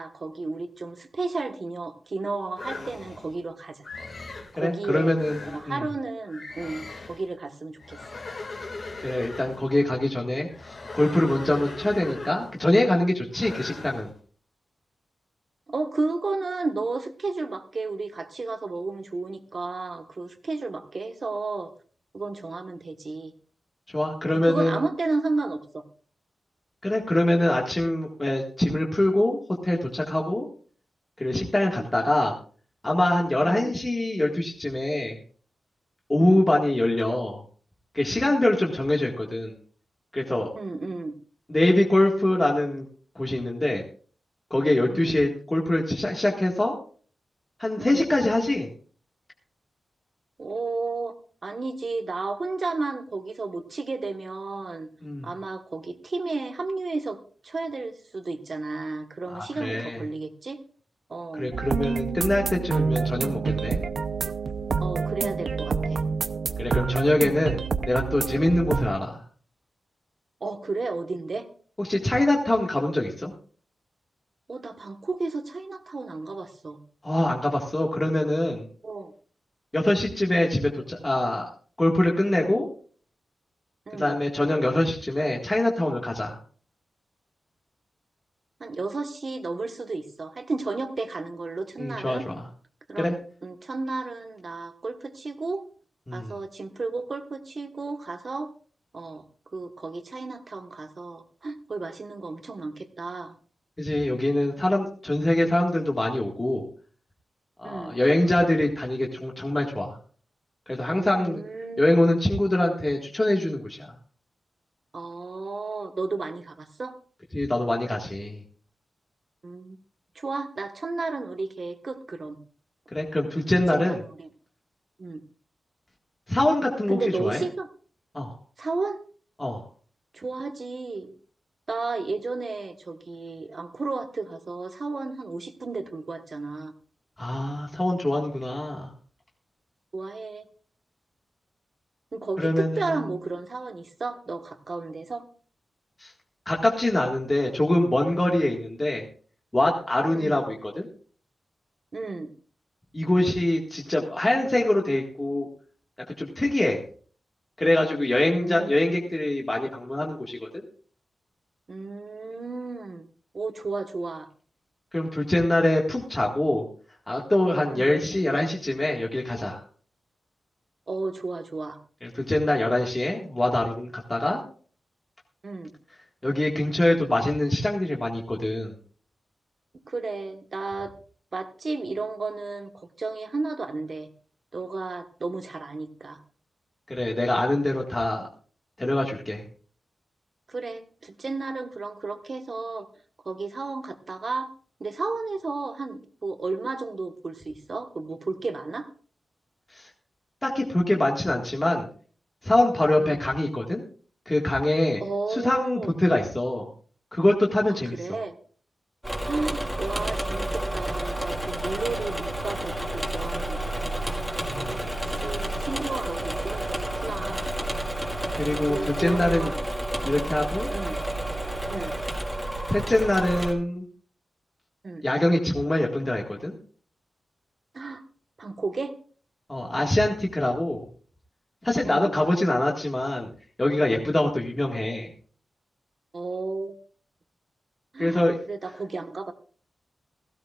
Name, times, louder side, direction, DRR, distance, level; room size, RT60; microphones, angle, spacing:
voice 1, 0.0-3.9 4.5-5.2 5.5-8.0 13.7-13.8 15.7-21.7 22.1-23.3 24.2-25.8 31.5-31.8 33.4-33.7 36.2-36.4 40.6-41.2 44.9-45.2 47.8-48.1 50.4-51.1 51.4-54.9 55.2-57.2 57.4-60.6 61.1-61.5 64.8-66.0 70.4-71.5 74.5-76.8 78.8-79.1 83.9-84.2 88.6-92.3 92.9-93.1 93.4-95.6 96.1-98.5 98.9-99.3 99.5-103.3 107.6-108.0 111.0-112.0 114.9-117.0 119.4-119.8 120.1-122.4 123.7-124.3 125.0-125.2 126.9-127.7 128.6-129.0 130.1-131.1 131.7-136.7 138.8-138.9 139.9-140.5 142.1-145.3 150.1-150.4 151.9-152.3 158.4-159.0 161.7-163.1 163.3-164.3 167.7-168.0 170.9-171.8 175.4-175.7 179.8-180.9 181.3-184.1 184.5-186.2 190.5-192.9 193.2-194.5 194.8-198.9 203.0-203.2 205.0-205.9 207.7-208.4 209.2-214.0 214.5-217.5 218.7-219.5 220.7-221.0 221.7-221.9 224.8-225.0 227.7-228.0 228.4-228.9 231.8-232.1 236.1-236.7 237.9-238.2 238.5-239.3, right 3 dB, 40° right, 7 dB, 1.3 m, -33 dB
sound 1, 2.6-3.4 3.8-4.6 5.1-5.7 6.3-7.3 7.8-9.7 10.5-12.7 13.3-14.1, left 3 dB, 50° left, 2.1 m, -39 dB
voice 2, 4.6-5.8 9.0-14.1 23.9-24.8 26.8-30.5 31.2-32.3 32.8-35.2 36.1-37.4 37.9-39.6 40.1-40.5 41.5-42.9 43.2-43.8 44.5-46.8 47.6-48.7 55.0-55.3 59.3-60.0 61.3-63.8 66.6-67.6 67.9-69.2 71.9-73.3 77.0-78.7 79.7-81.4 81.8-82.7 83.9-86.4 91.8-92.4 93.0-93.2 96.1-96.3 103.8-106.7 107.6-110.0 110.7-111.4 111.8-113.9 117.3-118.4 122.9-124.0 126.3-127.4 128.1-128.4 129.4-129.6 137.2-138.9 142.4-142.9 146.0-146.1 146.5-149.0 149.5-150.9 152.9-155.5 156.2-156.8 157.6-160.6 164.9-166.7 167.1-169.6 172.0-174.4 176.2-178.7 186.9-188.2 188.8-189.4 199.7-199.9 200.4-201.9 202.4-203.8 204.3-205.0 205.4-206.7 207.1-208.0 214.5-214.7 218.3-219.5 220.0-220.7 222.7-223.8 225.0-226.5 229.5-230.9 231.6-233.3 233.6-235.1 238.0-238.4, left 1 dB, 20° left, -1 dB, 1.8 m, -24 dB
sound 2, 61.5-68.9, right 5 dB, 60° right, 0.7 m, -28 dB
Engine / Mechanisms, 209.0-223.5, right 1 dB, ahead, 2.2 m, -30 dB
17.0 x 16.0 x 2.5 m, 0.43 s
wide cardioid pair, 140°, 0 cm